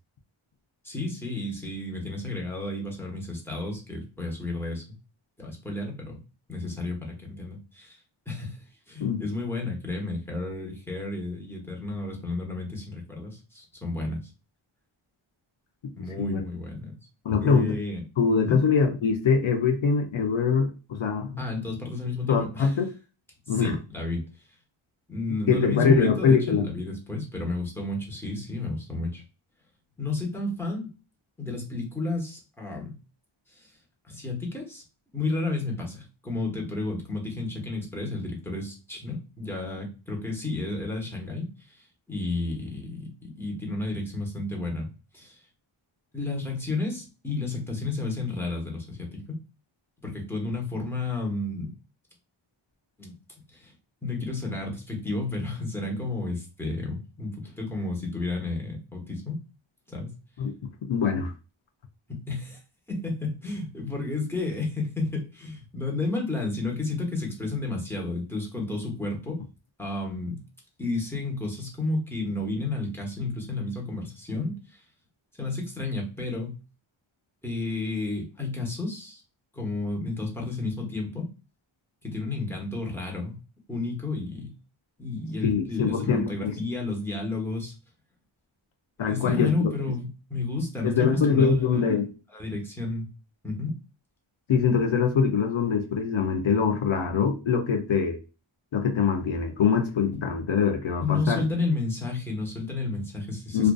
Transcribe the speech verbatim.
Sí, sí, sí, me tienes agregado ahí, vas a ver mis estados que voy a subir de eso. Te va a spoilear, pero necesario para que entiendan. Es muy buena, créeme. Hair, Hair y, y Eterno Resplandor de una mente sin recuerdos son buenas. Sí, Muy, bueno, muy buenas. una pregunta. Eh, ¿Tú de casualidad viste Everything Ever, o sea, ah, en todas partes al mismo todas tiempo. partes? Sí, la vi. No, ¿Qué no la te vi en su pareció la momento, de hecho, película? la vi después, pero me gustó mucho. Sí, sí, me gustó mucho. No soy tan fan de las películas ah, asiáticas. Muy rara vez me pasa. Como te pregunto, como te dije en Check-in Express, el director es chino. Ya creo que sí, e- era de Shanghái. Y, y tiene una dirección bastante buena. Las reacciones y las actuaciones se me hacen raras de los asiáticos. Porque actúan de una forma. mm, No quiero sonar despectivo, pero serán como este. Un poquito como si tuvieran eh, autismo, ¿sabes? Bueno, Porque es que no, no hay mal plan, sino que siento que se expresan demasiado, entonces con todo su cuerpo, am, y dicen cosas como que no vienen al caso, incluso en la misma conversación. Se me hace extraña, pero eh, hay casos, como en todas partes al mismo tiempo, que tienen un encanto raro, único, y, y el- sí, la cien por ciento. Es cinematografía, los diálogos, tal es cual. Yo, raro, siento- pero me gusta, no es de estoy las acostumbrado películas a la, donde, a la dirección. Ujú. sí, siento que es de las películas donde es precisamente lo raro lo que te, lo que te mantiene como expectante de ver qué va a No pasar. sueltan el mensaje, no sueltan el mensaje, es, es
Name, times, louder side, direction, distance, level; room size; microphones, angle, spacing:
voice 1, 0.8-4.8 5.4-6.2 6.5-8.0 8.3-14.2 16.0-17.0 17.4-18.0 18.4-18.6 21.4-22.7 23.5-24.2 25.1-29.2 30.0-30.9 31.4-33.0 33.5-33.7 34.0-34.8 35.1-44.9 45.1-45.4 46.1-49.3 50.0-51.7 53.0-53.1 53.5-53.7 54.0-59.4 59.9-60.2 62.1-62.6 62.9-69.4 69.8-70.4 70.8-74.8 75.4-76.6 77.4-79.2 79.5-81.3 82.0-83.4 83.7-84.5 85.0-87.7 89.0-91.8 92.3-93.1 93.4-93.7 101.0-103.7, left 2 dB, 5° left, 1.0 m, -31 dB
voice 2, 17.3-17.8 18.2-21.4 22.3-22.9 23.5-23.8 25.5-26.7 60.4-60.5 60.8-61.3 85.4-86.6 89.0-89.7 90.8-92.1 94.5-98.2 98.7-101.4 103.5-103.7, left 6 dB, 70° left, 0.6 m, -23 dB
2.5 x 2.3 x 2.2 m
wide cardioid pair, 55°, 49 cm